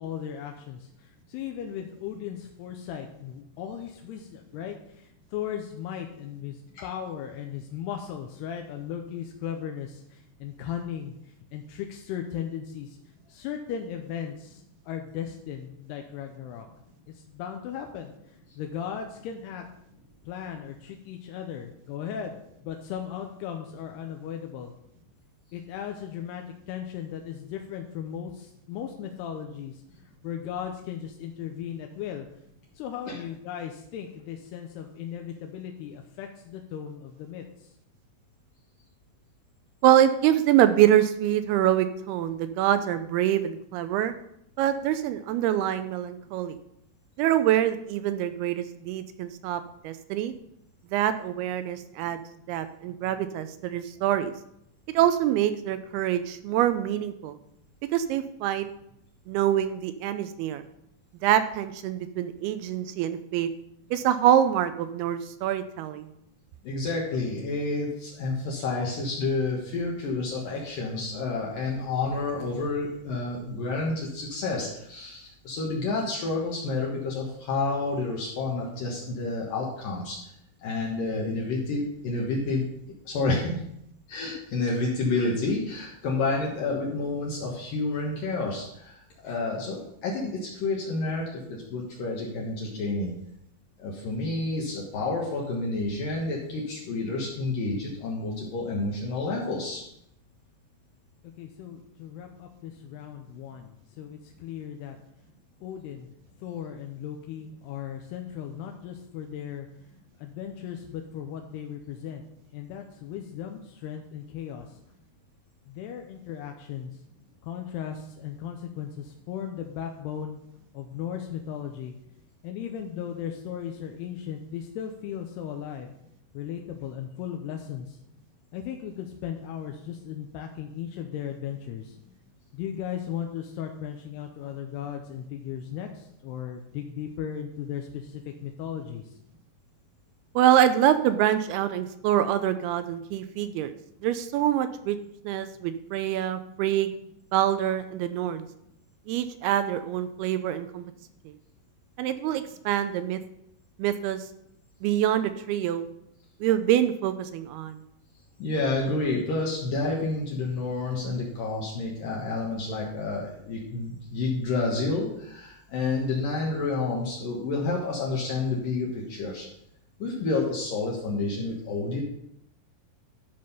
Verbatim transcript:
all their actions. So even with Odin's foresight and all his wisdom, right? Thor's might and his power and his muscles, right? And Loki's cleverness and cunning and trickster tendencies. Certain events are destined like Ragnarok. It's bound to happen. The gods can act, plan, or trick each other. Go ahead. But some outcomes are unavoidable. It adds a dramatic tension that is different from most, most mythologies, where gods can just intervene at will. So how do you guys think this sense of inevitability affects the tone of the myths? Well, it gives them a bittersweet, heroic tone. The gods are brave and clever, but there's an underlying melancholy. They're aware that even their greatest deeds can stop destiny. That awareness adds depth and gravitas to their stories. It also makes their courage more meaningful because they fight knowing the end is near. That tension between agency and fate is a hallmark of Norse storytelling. Exactly. It emphasizes the virtues of actions uh, and honor over uh, guaranteed success. So the God struggles matter because of how they respond, not just the outcomes. And uh, innovative, innovative, sorry, inevitability, combine it uh, with moments of humor and chaos. Uh, so I think it creates a narrative that's both tragic and entertaining. Uh, for me, it's a powerful combination that keeps readers engaged on multiple emotional levels. Okay, so to wrap up this round one, so it's clear that Odin, Thor, and Loki are central not just for their adventures but for what they represent, and that's wisdom, strength, and chaos. Their interactions, contrasts, and consequences form the backbone of Norse mythology, and even though their stories are ancient, they still feel so alive, relatable, and full of lessons. I think we could spend hours just unpacking each of their adventures. Do you guys want to start branching out to other gods and figures next, or dig deeper into their specific mythologies? Well, I'd love to branch out and explore other gods and key figures. There's so much richness with Freya, Frigg, Balder, and the Norns. Each add their own flavor and complexity. And it will expand the myth mythos beyond the trio we've been focusing on. Yeah, I agree. Plus, diving into the norms and the cosmic uh, elements like uh, Yg- Yggdrasil and the nine realms uh, will help us understand the bigger pictures. We've built a solid foundation with Odin,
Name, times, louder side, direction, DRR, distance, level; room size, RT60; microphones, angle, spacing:
voice 1, 0.0-13.0 13.3-16.7 17.1-18.1 18.6-19.6 20.2-22.4 22.6-24.7 25.5-32.3 32.8-37.7 101.4-105.0 105.6-106.1 106.4-109.7 110.2-112.2 112.5-114.8 115.7-116.9 117.4-120.4 120.7-121.9 122.4-125.9 126.3-128.0 128.5-132.0 132.5-139.1, left 9 dB, 85° left, 3 dB, 2.7 m, -37 dB
voice 2, 39.8-44.1 44.6-46.6 47.2-50.3 50.9-52.2 52.5-54.3 54.9-57.4 57.9-58.7 59.3-60.6 61.2-63.5 63.9-66.1 140.4-143.7 144.0-145.0 145.2-146.9 147.3-148.5 149.1-150.9 151.3-151.4 152.0-153.2 153.8-154.3 154.8-155.9 156.4-157.8, right 11 dB, 80° right, 11 dB, 2.4 m, -25 dB
voice 3, 66.6-80.3 80.6-82.7 83.1-83.6 84.1-93.2 93.8-99.8 158.4-169.5 170.0-172.0, left 3 dB, 65° left, -3 dB, 2.7 m, -29 dB
12.5 x 5.2 x 5.4 m, 0.76 s
omnidirectional pair, 4.8 m